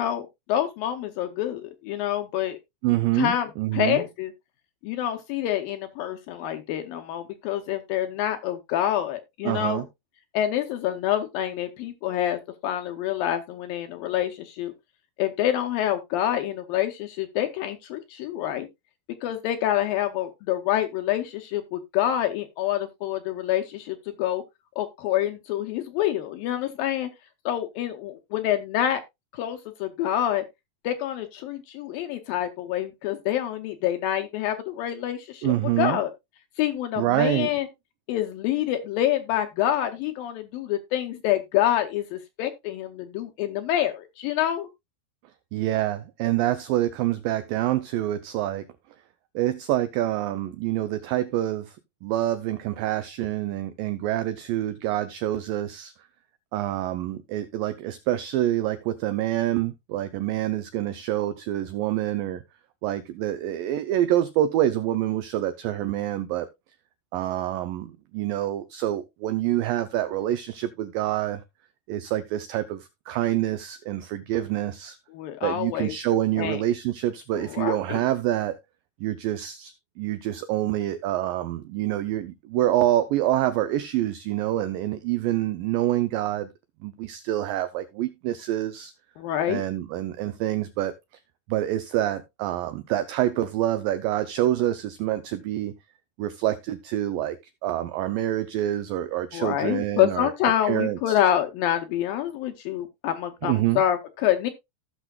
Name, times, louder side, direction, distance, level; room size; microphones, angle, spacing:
voice 1, 0.0-2.6 3.2-4.3 4.8-9.8 10.3-14.7 15.2-18.7 19.2-24.4 24.8-27.1 27.5-29.0 29.3-30.4 30.8-36.1 36.6-37.7 38.1-44.7 75.1-75.9 76.4-76.6 77.3-78.0 89.2-89.6 99.3-104.5, left 11 dB, 75° left, 2.3 m, -27 dB
voice 2, 2.8-4.0 9.5-9.9 35.4-36.0 37.0-37.5 45.5-48.7 49.4-51.8 52.0-55.9 56.5-62.4 62.8-66.5 67.1-71.4 71.9-75.0 75.4-78.6 79.0-86.5 86.8-88.9 89.5-91.0 91.5-95.7 96.2-97.4 97.6-100.3 100.6-101.1 103.4-103.8, right 13 dB, 85° right, 2.0 m, -26 dB
16.0 x 6.1 x 2.3 m
omnidirectional pair, 4.7 m